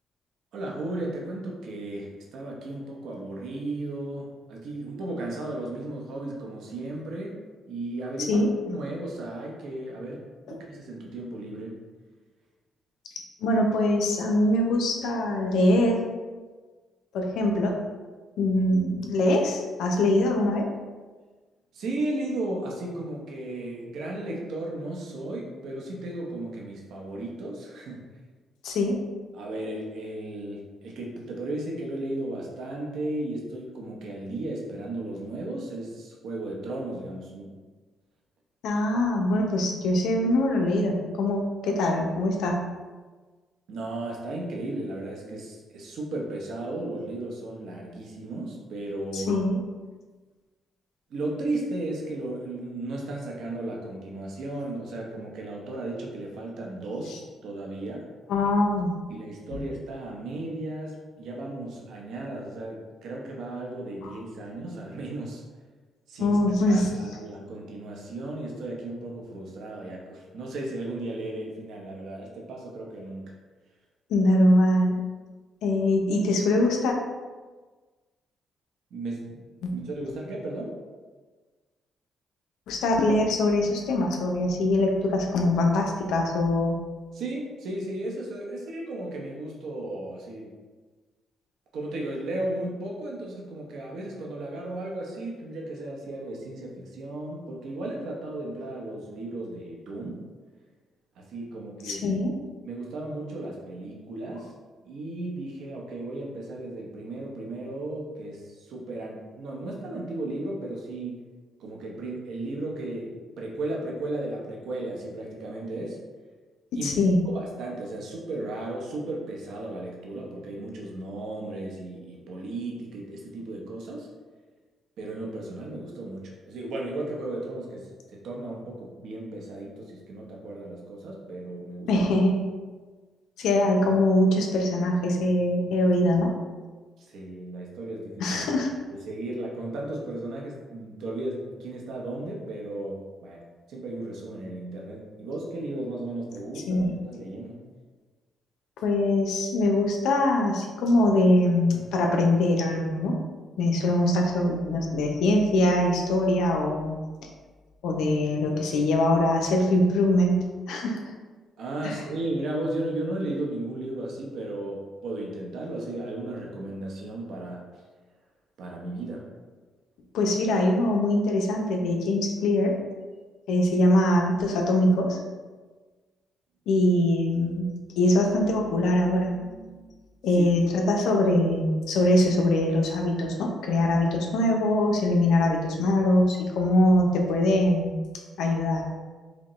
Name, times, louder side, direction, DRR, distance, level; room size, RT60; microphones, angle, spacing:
voice 1, 0.5-7.4 7.7-10.2 10.5-11.8 21.7-28.0 29.3-37.5 38.9-39.0 43.7-49.4 51.1-58.1 59.1-65.4 66.1-66.4 66.7-73.4 78.9-80.8 87.1-90.5 91.7-100.3 101.1-102.1 102.6-104.5 104.8-111.2 111.6-116.0 116.7-116.9 117.2-124.1 125.0-132.0 137.0-138.4 139.1-143.4 143.7-147.6 161.6-167.7 168.6-169.3 180.4-180.5, right 2 dB, 75° right, -1 dB, 0.8 m, -35 dB
voice 2, 13.4-16.0 17.1-17.8 18.4-20.7 28.6-29.0 38.6-42.6 49.1-49.6 58.3-58.9 64.0-64.1 66.2-66.9 74.1-75.0 75.6-76.9 79.6-79.7 82.7-86.8 101.8-102.3 116.7-117.2 131.9-132.4 133.4-136.3 138.2-138.7 146.7-146.9 148.8-153.2 153.6-157.0 157.8-161.0 161.8-161.9 170.1-172.8 173.5-175.2 176.7-179.8 180.2-188.0 188.4-188.8, left 1 dB, 85° left, 2 dB, 0.6 m, -23 dB
5.0 x 2.2 x 3.0 m, 1.4 s
cardioid pair, 90°, 0 cm